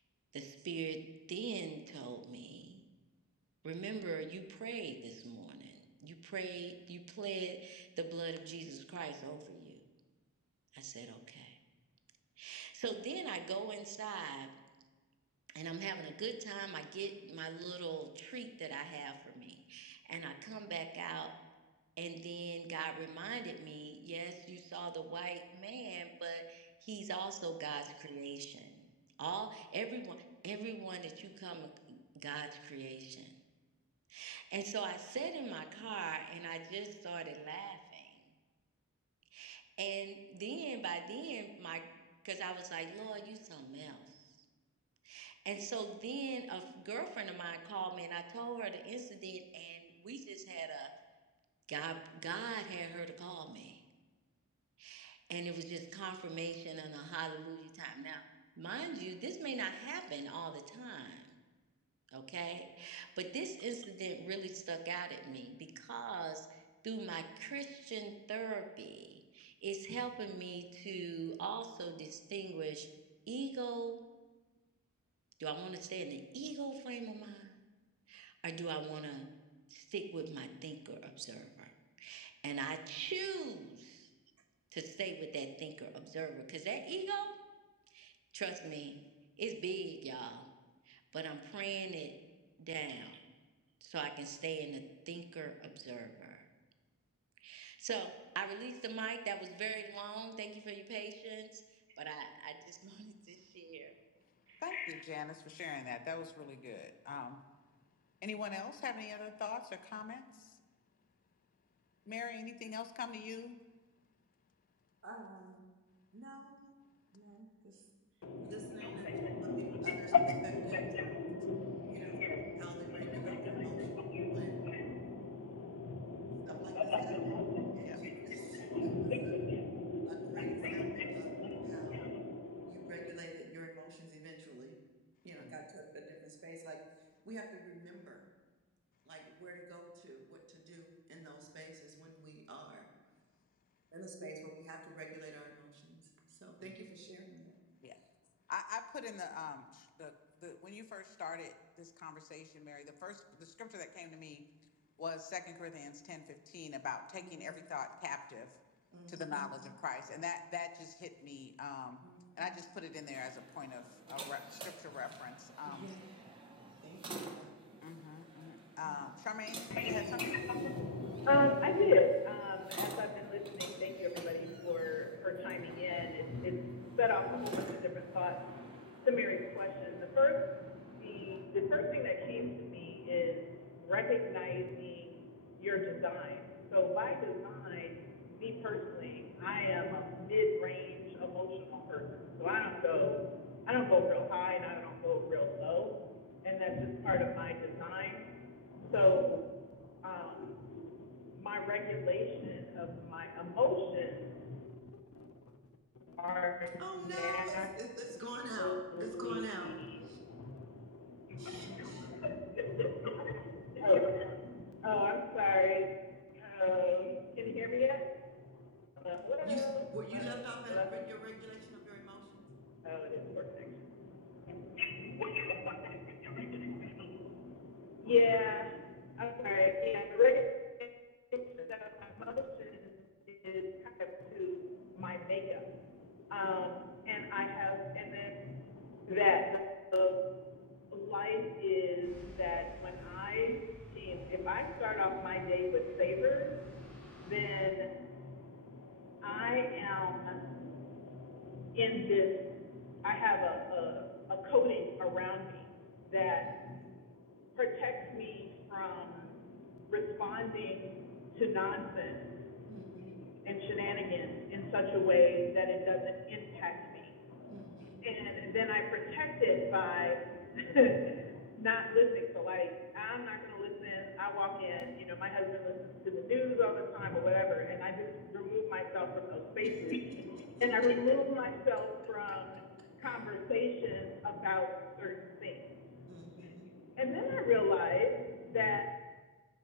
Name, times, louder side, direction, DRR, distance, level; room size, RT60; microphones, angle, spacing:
voice 1, 0.3-2.8 3.6-9.9 10.7-11.6 12.4-14.5 15.5-21.3 22.0-28.9 29.2-33.3 34.1-38.2 39.3-41.9 42.2-44.3 45.0-50.9 51.7-53.8 54.8-58.2 58.6-61.4 62.1-72.9 73.3-74.0 75.4-77.6 78.1-79.3 79.7-84.1 84.7-87.4 87.9-89.0 89.4-90.5 90.9-92.2 92.6-93.2 93.8-96.5 97.4-101.6 102.0-103.9, right 5 dB, 85° right, 10 dB, 0.5 m, -42 dB
voice 2, 92.9-93.2 104.5-104.6 115.0-115.6 116.1-116.6 117.1-117.8 118.4-119.2 119.6-120.1 120.4-120.9 121.9-122.2 122.6-123.9 124.3-124.6 126.5-127.0 127.8-129.3 130.1-131.3 131.6-132.1 132.6-134.8 135.2-136.8 137.2-138.3 139.1-142.8 143.9-146.0 146.3-147.5 157.2-157.4 158.9-159.5 162.0-162.5 165.7-165.9 166.8-167.5 168.8-169.1 206.8-209.7 210.0-210.2 211.4-212.1 219.4-222.5 225.0-225.1 256.4-256.9 262.7-263.2 267.5-268.0 279.8-279.9 280.6-280.9 283.0-283.3 286.1-286.7, right 2 dB, 60° right, 2 dB, 0.9 m, -49 dB
voice 3, 104.6-107.4 108.2-110.6 112.1-113.6 127.9-128.0 135.4-135.5 144.2-144.3 146.6-146.7 147.8-148.0 148.5-150.1 150.4-154.4 155.0-158.5 159.1-162.0 162.4-165.9 167.8-170.4, left 7 dB, 40° left, 11 dB, 0.3 m, -44 dB
voice 4, 118.2-132.9 169.7-205.3 206.1-206.7 207.2-207.7 208.6-209.4 210.1-219.8 220.1-220.3 220.7-220.8 222.1-222.2 222.5-230.5 230.8-230.9 231.3-232.9 233.4-239.6 239.9-243.6 243.9-267.7 268.0-280.0 280.6-288.8, left 4 dB, 90° left, 8 dB, 0.6 m, -35 dB
sound 1, 162.9-181.4, right 3 dB, 25° right, 0.6 m, -51 dB
sound 2, 242.0-247.7, equal, 10° left, 1.4 m, -54 dB
5.8 x 5.4 x 4.4 m, 1.3 s
head